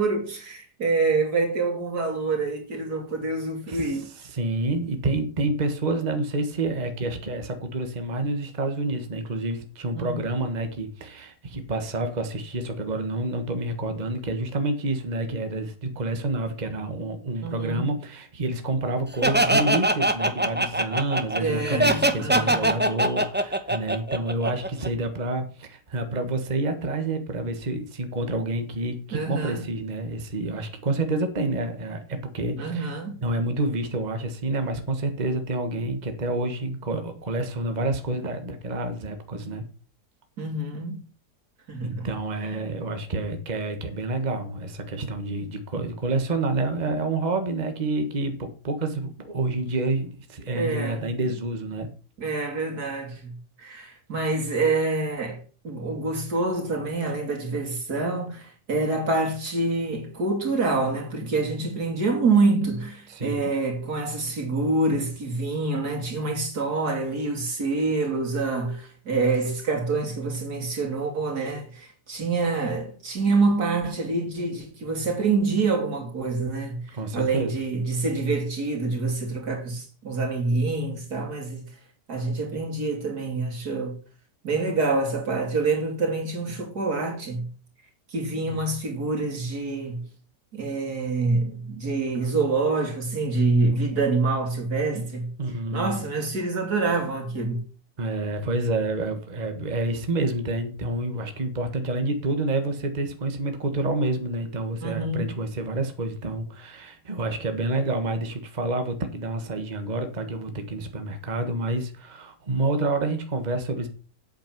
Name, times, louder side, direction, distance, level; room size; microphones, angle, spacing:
voice 1, 0.0-4.0 10.0-10.2 17.4-17.9 21.4-22.7 29.1-29.6 32.6-33.2 40.4-41.0 41.7-42.1 50.5-51.1 52.2-81.6 82.1-84.0 84.4-87.5 88.1-90.0 90.5-95.3 95.7-97.7 104.8-105.4, right 3 dB, 70° right, 3.4 m, -26 dB
voice 2, 3.7-32.9 33.2-39.6 41.8-51.9 63.1-63.5 76.9-77.5 88.3-88.6 95.4-96.0 98.0-113.9, right 2 dB, 25° right, 1.5 m, -28 dB
Laughter, 19.2-24.9, right 1 dB, 10° right, 0.7 m, -22 dB
8.5 x 8.1 x 6.0 m
omnidirectional pair, 1.8 m